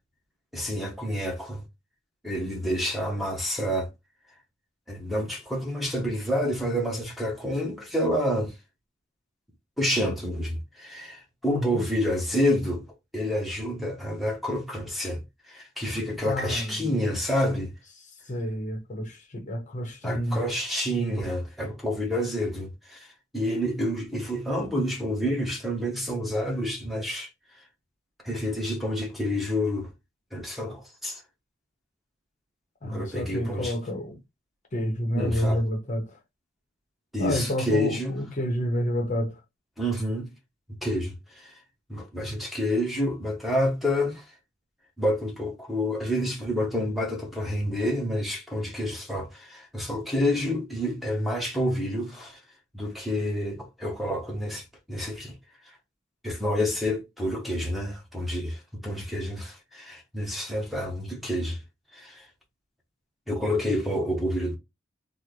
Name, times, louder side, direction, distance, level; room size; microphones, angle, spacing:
voice 1, 0.5-1.6 2.2-3.9 4.9-8.5 9.8-12.8 13.1-15.2 15.5-17.7 20.0-23.1 23.3-27.3 28.2-29.9 30.3-31.2 32.8-33.7 35.1-35.6 37.1-38.1 39.8-40.3 40.8-41.5 41.9-44.2 45.0-52.4 52.7-55.3 56.2-61.6 61.9-62.3 63.3-64.6, equal, ahead, 0.7 m, -28 dB
voice 2, 11.5-11.8 16.2-16.9 18.3-20.4 32.8-34.2 34.7-36.2 37.2-39.4, left 1 dB, 40° left, 0.6 m, -29 dB
2.9 x 2.0 x 3.6 m
head